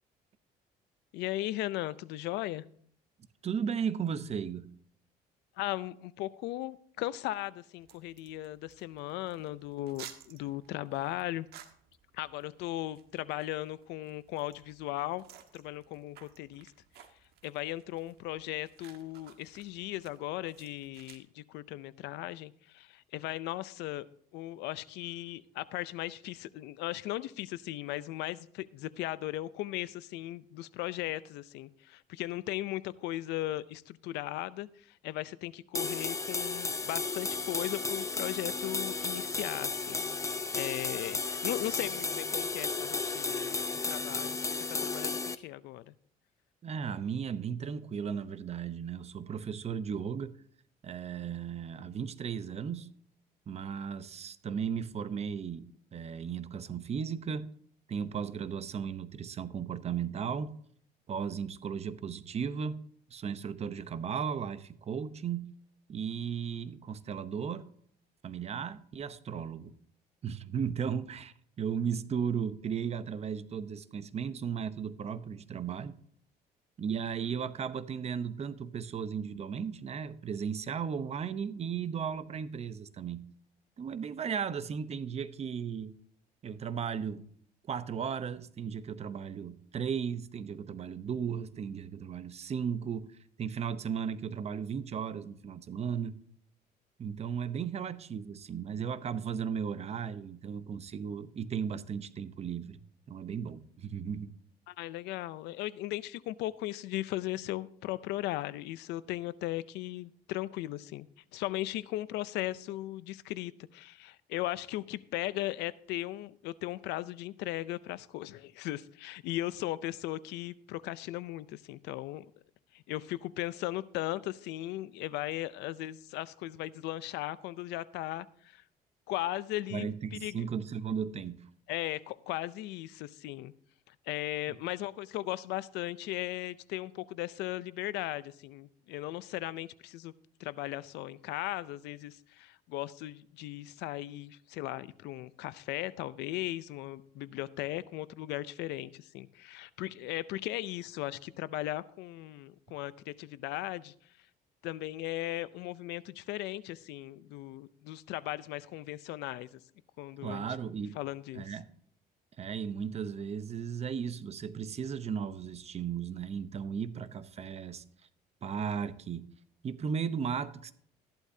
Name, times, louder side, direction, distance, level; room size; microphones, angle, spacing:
voice 1, 1.1-2.6 5.6-11.5 12.1-15.2 15.5-16.7 17.4-24.1 24.3-45.9 104.7-111.1 111.3-122.3 122.7-128.6 129.1-129.9 130.2-130.5 131.7-133.5 133.9-140.1 140.4-153.9 154.6-159.6 160.0-160.5 160.9-161.5, left 16 dB, 90° left, 0.6 m, -37 dB
voice 2, 3.4-4.7 46.6-50.3 50.8-52.9 53.5-57.5 57.9-60.5 61.1-62.8 63.1-65.5 65.9-67.6 68.2-69.7 70.2-75.9 76.8-83.3 83.8-86.0 86.4-87.3 87.7-96.2 97.0-104.3 129.7-131.4 134.5-134.6 160.2-161.0 161.3-161.7 162.4-167.8 168.4-169.3 169.6-170.7, right 7 dB, 40° right, 0.8 m, -35 dB
sound 1, 7.8-21.2, right 10 dB, 70° right, 1.5 m, -56 dB
sound 2, 35.7-45.4, left 4 dB, 20° left, 0.7 m, -34 dB
14.0 x 11.5 x 2.8 m
cardioid pair, 110°, 17 cm